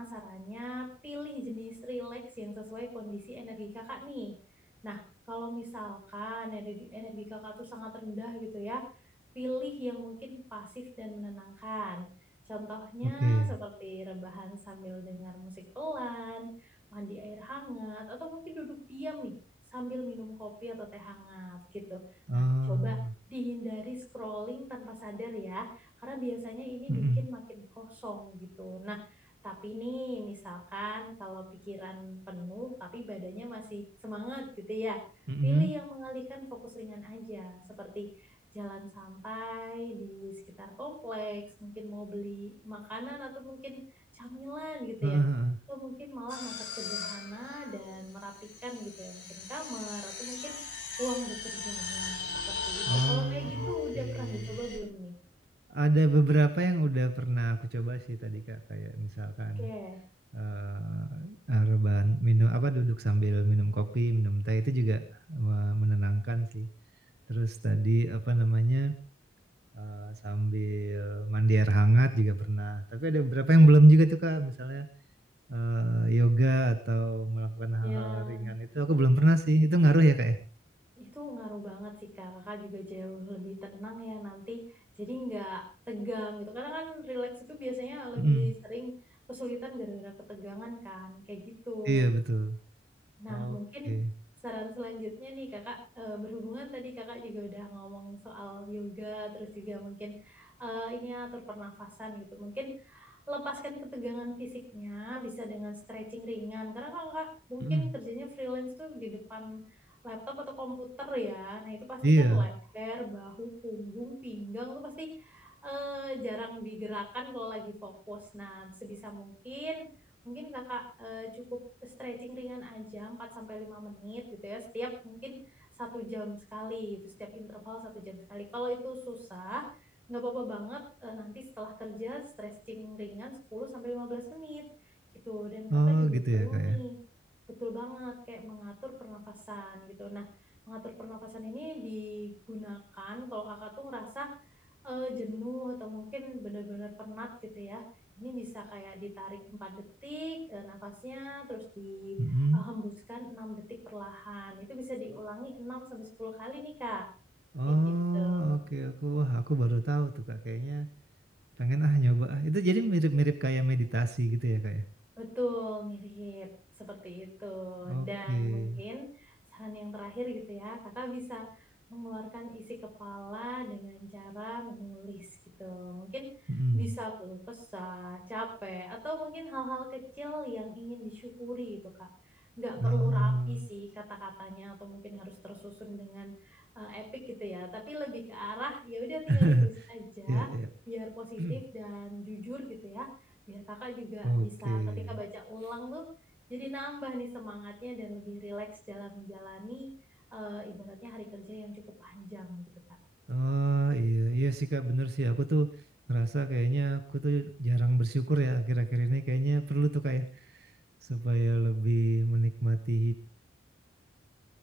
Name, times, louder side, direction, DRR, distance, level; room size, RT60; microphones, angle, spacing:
voice 1, 0.0-4.3 4.8-5.0 5.3-8.8 9.3-12.1 12.5-19.3 19.7-22.0 22.3-23.0 23.3-35.1 35.4-43.8 44.1-45.2 45.7-50.6 51.0-55.1 59.6-60.0 77.8-78.5 81.0-84.6 85.0-88.9 89.3-92.1 93.2-93.9 94.4-109.6 110.0-119.9 120.2-129.7 130.1-134.6 135.2-137.0 137.5-140.3 140.7-144.3 144.8-147.8 148.2-152.2 152.5-157.1 157.7-158.6 165.2-166.5 166.8-171.5 171.9-175.3 175.6-176.3 176.7-182.1 182.6-190.5 190.9-193.1 193.5-196.1 196.5-199.9 200.3-202.7, equal, 10° right, 0 dB, 5.1 m, -40 dB
voice 2, 13.0-13.5 22.3-23.1 26.9-27.3 35.3-35.7 45.0-45.6 52.9-54.5 55.7-59.7 60.3-66.7 67.3-68.9 69.7-74.9 75.5-80.4 88.2-88.5 91.9-92.6 93.3-93.6 93.9-94.1 107.6-107.9 112.0-112.5 135.7-136.8 152.2-152.7 157.5-160.9 161.6-164.8 167.9-168.8 176.5-176.8 182.8-183.7 189.3-189.7 190.3-190.7 191.4-191.6 194.2-195.1 203.3-205.7 206.1-210.7 211.1-213.1, right 1 dB, 60° right, 9 dB, 1.1 m, -26 dB
sound 1, 46.3-54.8, left 5 dB, 75° left, 4.4 m, -38 dB
19.0 x 16.0 x 3.7 m, 0.34 s
head